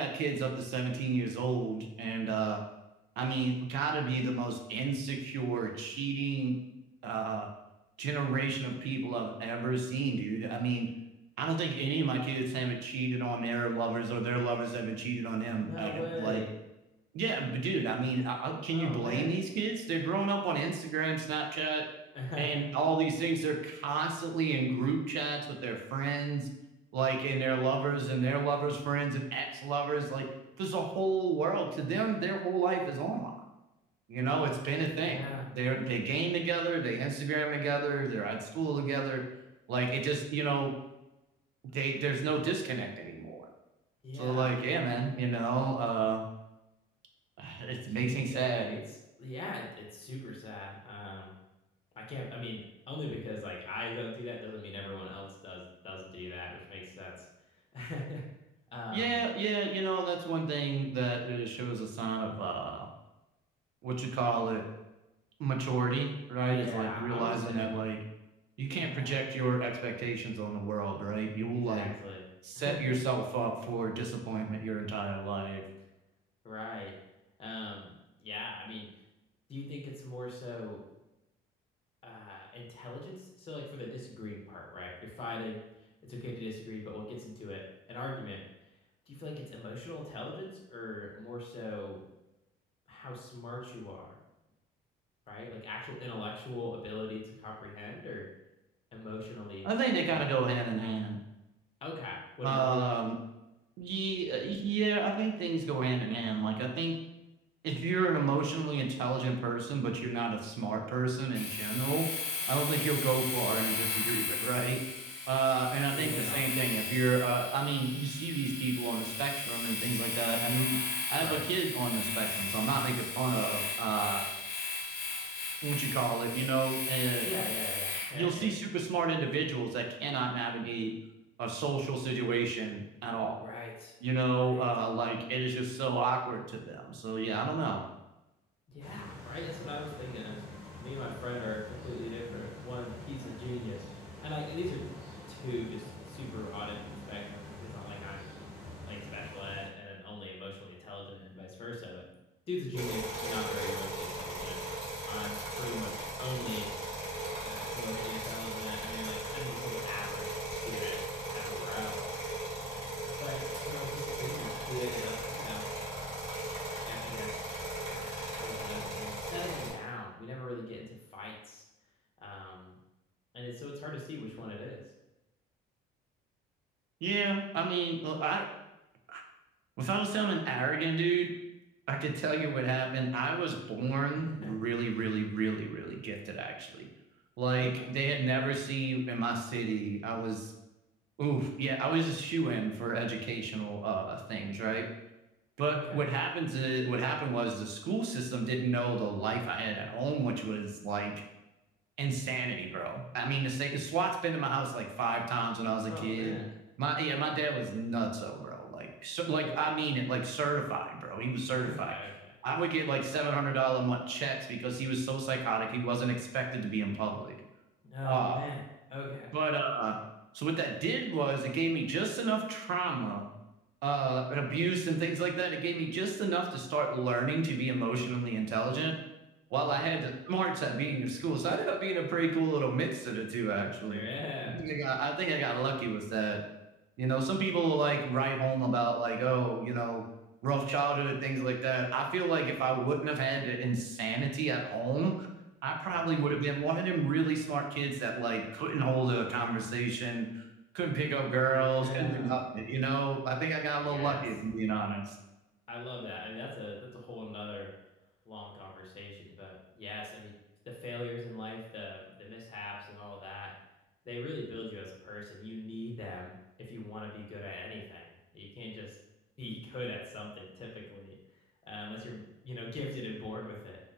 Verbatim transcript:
Kids up to seventeen years old, and uh, I mean, gotta be the most insecure, cheating uh, generation of people I've ever seen, dude. I mean, I don't think any of my kids haven't cheated on their lovers or their lovers haven't cheated on them. No I, way. Like, yeah, but dude, I mean, I, can you oh, blame man. these kids? They're growing up on Instagram, Snapchat, and all these things. They're constantly in group chats with their friends. Like, and their lovers and their lovers' friends and ex-lovers, like, there's a whole world. To them, their whole life is online. You know, it's been a thing. Yeah. They're, they game together, they Instagram together, they're at school together. Like, it just, you know, they there's no disconnect anymore. Yeah. So, like, yeah, man, you know, uh, it makes me sad. It's, yeah, it's super sad. Um, I can't, I mean, only because, like, I don't do that doesn't mean everyone else does does do that, which makes sense. um, yeah, yeah, you know, that's one thing that it shows a sign of, uh, what you call it, maturity, right? Yeah, it's like realizing that, like, you can't project your expectations on the world, right? You will, like, exactly. set yourself up for disappointment your entire life. Right. Um, yeah, I mean, do you think it's more so intelligence? So, like, for the disagreeing part, right? You're fighting, it's okay to disagree, but what gets into it, an argument, do you feel like it's emotional intelligence or more so how smart you are, right? Like, actual intellectual ability to comprehend or emotionally? I think they gotta go hand in hand. Okay. What do you um, yeah, yeah, I think things go hand in hand. Like, I think if you're an emotionally intelligent person, but you're not a smart person in general, I don't think you'll go far in a disagreement, right? Uh, and I think the same thing, if you're, uh, I mean, you see these people on the spectrum and things like that. I mean, I have a kid on the spectrum, so I'm not making fun of, uh, what you call it, you know? And yeah, yeah, yeah. You'll see super smart individuals that cannot navigate a social situation at all. Right. You know, uh, like, it is just so awkward to them. So, yeah, I don't know. Yeah, right, that's what I was thinking. Me and my friend are completely different. One, he's a genius. And, like, these are two just super odd spectrums. It's not like I'm, like, special ed and only emotionally intelligent and vice versa. But dude's a genius, not very emotionally intelligent. I'm pretty much only uh, emotionally intelligent. I mean, like, I'm just an average student everywhere else. But, you know, just thinking good enough, you know, I think that's settling down. We never really get into fights. Um, and it's, so it's hard to see which one it is. Yeah, I mean, look, I, if I was sounding arrogant, dude, I could tell you what happened. I was born really, really, really, really gifted, actually. Like, they had never seen in my city, I was, oof, yeah, I was a shoo-in for educational uh, things, right? But what happens is, what happened was the school system didn't know the life I had at home, which was like insanity, bro. I mean, the, the SWAT's been to my house like five times when I was a oh, kid. Man. My yeah, my dad was nutso, bro. Like, so, like I mean it, like certified, bro. He was certified. I would get like seven hundred dollar a month checks because he was so psychotic. He wasn't expected to be in public. Oh uh, man. Okay. But uh, so what that did was it gave me just enough trauma. Uh, and abuse and things like that. It gave me just enough to start learning to be emotionally intelligent while I had the smarts at being in school. So I ended up being a pretty cool little mix of the two, actually. Yeah. I think I got, I think I got lucky with that. You know, some people like write home about like, oh, you know, rough childhood and things like that. I feel like if I wouldn't have had the insanity at home, I probably would have been one of them really smart kids that like couldn't hold a conversation, couldn't pick up girls, couldn't do nothing, you know? I think I got a little yes. lucky, if I'm being honest. I love that. I mean, that's a that's a whole another long conversation. But yes, I mean, the failures in life, the, the mishaps and all of that, they really build you as a person. You need them if you want to be good at anything. You can't just be good at something typically, uh, unless you're, you know, gifted and born with it.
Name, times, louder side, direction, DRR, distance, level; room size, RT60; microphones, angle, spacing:
voice 1, 0.0-2.6 3.2-6.6 7.0-7.5 8.0-10.9 11.4-16.4 17.1-21.9 22.4-26.5 26.9-30.3 30.6-33.3 34.1-39.2 39.7-40.7 41.6-43.5 44.1-46.3 47.4-48.8 58.9-62.9 63.8-64.6 65.4-68.0 68.6-71.9 72.4-75.6 99.6-101.2 102.4-103.2 103.8-107.0 107.6-112.1 112.5-114.8 115.3-120.8 121.1-124.3 125.6-127.3 128.1-130.9 131.4-133.4 134.0-137.8 177.0-178.5 179.1-179.2 179.8-181.3 181.9-186.9 187.4-190.5 191.2-194.8 195.6-201.1 202.0-206.4 206.8-211.9 212.4-217.3 218.0-218.5 219.3-220.0 220.3-223.3 223.8-229.0 229.5-234.0 234.5-236.4 237.0-240.0 240.4-245.3 245.6-250.5 250.7-255.2, right 5 dB, 85° right, 3 dB, 0.4 m, -32 dB
voice 2, 15.6-16.5 18.7-19.3 22.1-22.7 34.9-35.5 44.0-44.6 48.0-51.3 52.0-57.3 57.7-58.2 58.7-59.2 66.5-67.8 68.6-69.2 71.5-72.2 72.5-73.0 76.4-76.9 77.4-77.9 78.2-78.9 79.5-80.8 82.0-87.6 87.9-88.4 89.1-92.0 92.9-94.2 95.3-98.3 98.9-99.7 100.0-100.2 101.8-102.9 115.9-116.4 121.1-121.5 127.2-128.5 133.4-134.0 134.4-134.7 138.7-140.4 140.8-144.8 145.3-148.3 148.5-148.6 148.9-152.0 152.5-154.6 155.1-157.1 157.4-161.0 161.3-162.2 163.0-165.7 166.8-167.4 167.9-171.6 172.2-172.7 173.3-174.9 184.1-184.5 187.6-187.8 195.7-196.0 205.9-206.5 209.4-209.7 211.5-212.1 217.8-218.6 218.9-219.3 229.6-229.8 233.9-234.6 245.9-246.1 251.5-252.4 253.8-254.2 255.7-257.7 258.3-260.3 260.6-263.5 264.0-266.3 266.7-269.0 269.4-271.2 271.6-273.8, left 2 dB, 35° left, -1 dB, 0.6 m, -41 dB
Domestic sounds home sounds, 111.3-128.2, left 4 dB, 80° left, 0.6 m, -36 dB
sound 1, 138.8-149.7, left 2 dB, ahead, 1.1 m, -46 dB
sound 2, 152.7-169.7, right 1 dB, 35° right, 1.1 m, -38 dB
2.4 x 2.1 x 2.5 m, 0.92 s
cardioid pair, 110°, 17 cm